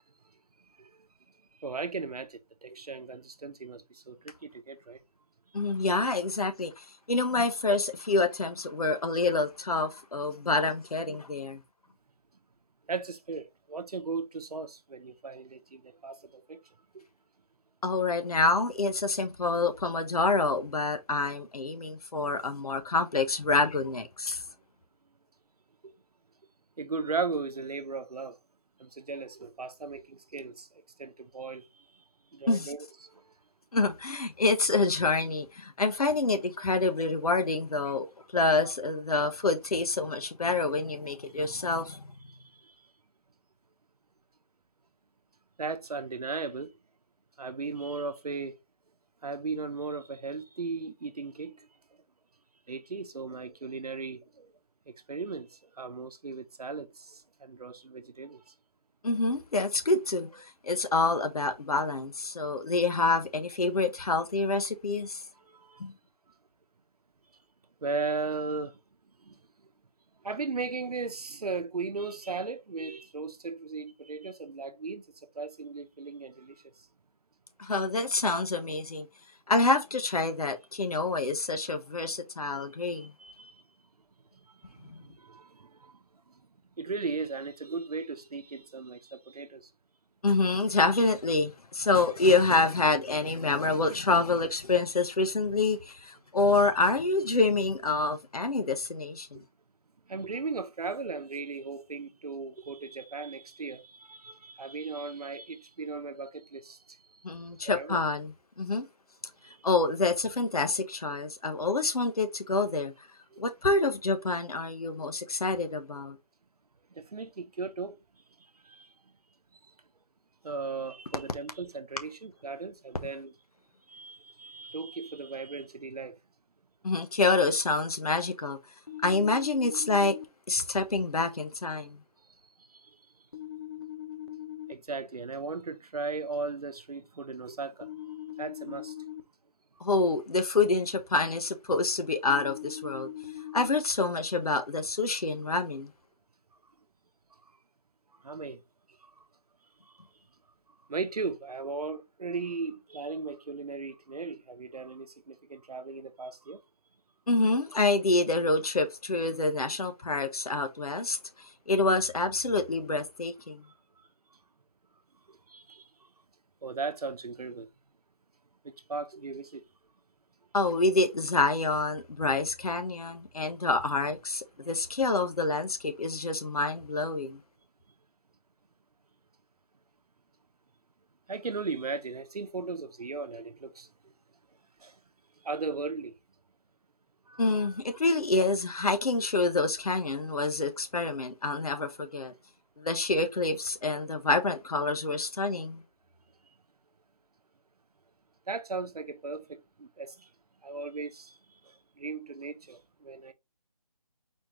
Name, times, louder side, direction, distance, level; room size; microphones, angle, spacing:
voice 1, 1.6-5.0 12.9-16.6 16.9-17.0 25.8-25.9 26.8-28.4 28.8-32.0 32.3-33.3 41.9-42.0 42.3-42.7 45.6-46.7 47.4-48.6 49.2-51.7 52.7-54.5 54.9-58.5 65.5-65.8 67.8-68.8 69.2-69.4 70.2-75.0 75.3-76.9 82.6-83.6 84.4-86.0 86.3-86.4 86.8-89.7 99.3-99.4 100.1-108.0 109.4-109.6 113.3-113.4 116.9-118.0 118.4-118.9 119.5-119.6 120.4-123.3 123.9-126.2 132.6-133.0 134.7-137.9 138.4-139.0 143.5-143.6 148.2-148.6 149.0-149.2 149.9-150.0 150.9-156.6 165.3-165.9 166.6-167.7 168.6-169.6 181.3-184.1 184.8-185.0 185.4-186.1 187.3-187.8 198.5-200.3 200.6-201.4 201.6-203.3, right 4 dB, 75° right, 0.8 m, -37 dB
voice 2, 5.5-11.6 17.8-24.4 32.5-32.7 33.7-38.1 38.3-42.0 59.0-65.2 65.8-65.9 77.6-79.1 79.5-83.1 90.2-99.4 107.2-108.9 109.6-112.9 113.4-116.2 126.8-128.6 129.0-130.2 130.5-132.0 139.8-143.1 143.5-145.9 157.3-163.6 170.5-177.4 187.4-192.3 192.8-195.8, left 3 dB, 70° left, 1.1 m, -27 dB
sound 1, 128.9-130.2 133.3-134.7 137.8-139.2 142.3-143.7, left 12 dB, 40° left, 0.6 m, -40 dB
4.3 x 3.0 x 3.7 m
figure-of-eight pair, 175°, 20 cm